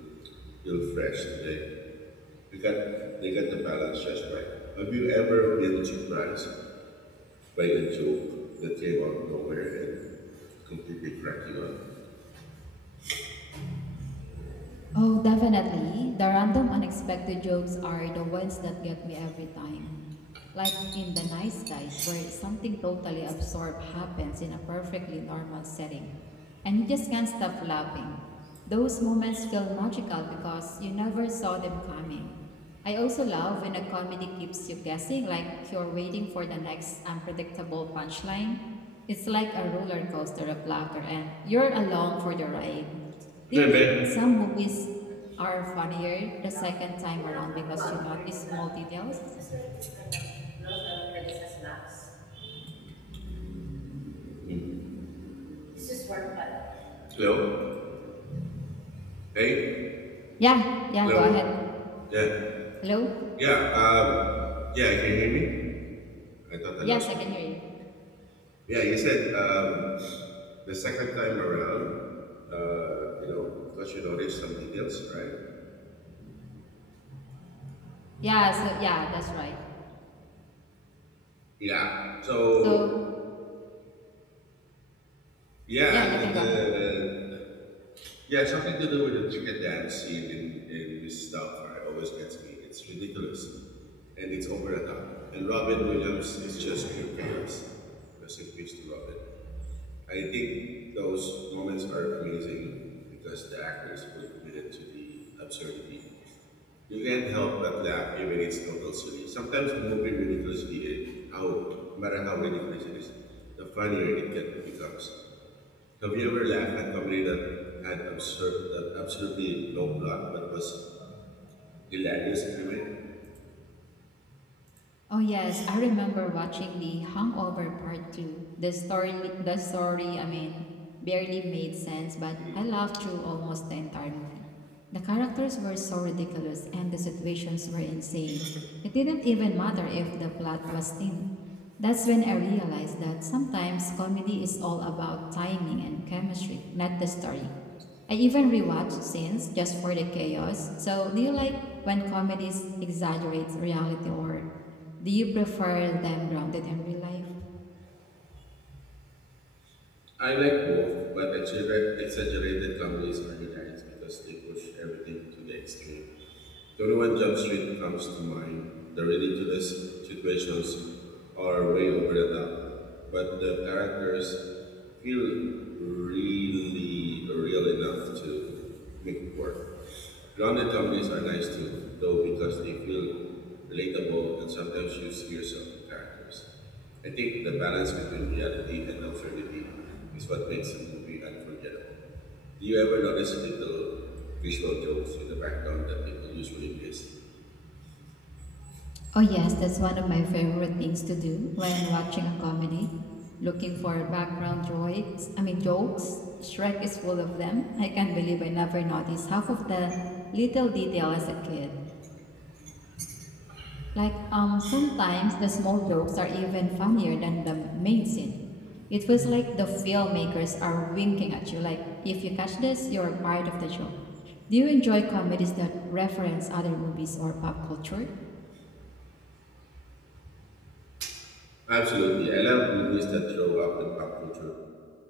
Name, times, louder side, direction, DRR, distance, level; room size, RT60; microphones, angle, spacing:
voice 1, 0.6-1.6 2.5-2.8 3.2-4.5 4.7-6.5 7.6-8.2 8.6-10.0 10.7-11.7 12.3-12.4 13.0-13.3 13.5-15.1 20.3-20.9 21.9-22.1 43.5-44.0 45.6-45.7 46.5-46.7 47.2-48.7 49.1-51.8 52.4-56.7 57.1-57.5 58.3-58.8 59.3-59.6 61.0-61.3 62.1-62.3 63.4-64.2 64.7-65.5 66.5-67.1 68.7-70.2 70.7-72.0 72.5-73.5 73.8-75.5 76.2-76.3 77.1-78.3 81.6-81.9 82.2-82.8 85.7-87.1 88.0-93.5 94.2-95.0 95.3-97.7 98.4-99.0 100.1-100.5 101.0-102.8 103.2-104.6 104.9-106.0 106.9-111.0 111.3-111.6 111.9-113.1 113.6-115.1 116.0-117.4 117.8-121.1 121.9-122.9 125.5-125.7 132.4-132.6 138.3-138.6 140.7-140.8 160.2-163.7 164.0-166.0 166.8-168.7 169.0-169.7 170.1-170.8 171.3-172.5 173.1-174.4 175.0-175.4 175.7-178.0 178.2-178.6 179.0-179.5 179.9-181.8 182.0-183.2 183.7-186.4 187.0-191.8 192.6-193.9 194.4-197.0 201.6-201.9 203.7-203.9 204.4-204.5 205.6-205.7 212.6-212.7 213.0-213.1 213.6-213.8 214.6-214.9 216.6-216.7 219.1-219.4 231.0-231.2 231.7-234.5, equal, 75° right, 1 dB, 3.8 m, -30 dB
voice 2, 14.9-19.9 20.5-26.1 26.6-28.2 28.7-32.4 32.8-34.3 34.6-35.4 35.7-36.8 37.0-38.6 39.1-42.9 43.5-43.8 44.2-44.7 45.4-48.2 48.5-49.1 60.4-61.5 62.8-63.1 66.8-67.6 78.2-79.5 82.6-83.0 85.9-86.6 125.1-130.6 131.0-134.4 134.9-138.5 138.9-141.3 141.8-147.5 148.1-151.5 151.9-154.4 155.0-157.3 199.1-202.9 203.4-205.0 205.4-206.1 206.4-209.9 210.3-211.7 214.0-218.4 218.9-221.8 222.0-223.9 224.5-228.1, left 1 dB, 35° left, 3 dB, 1.9 m, -29 dB
26.5 x 24.0 x 5.0 m, 2.3 s
head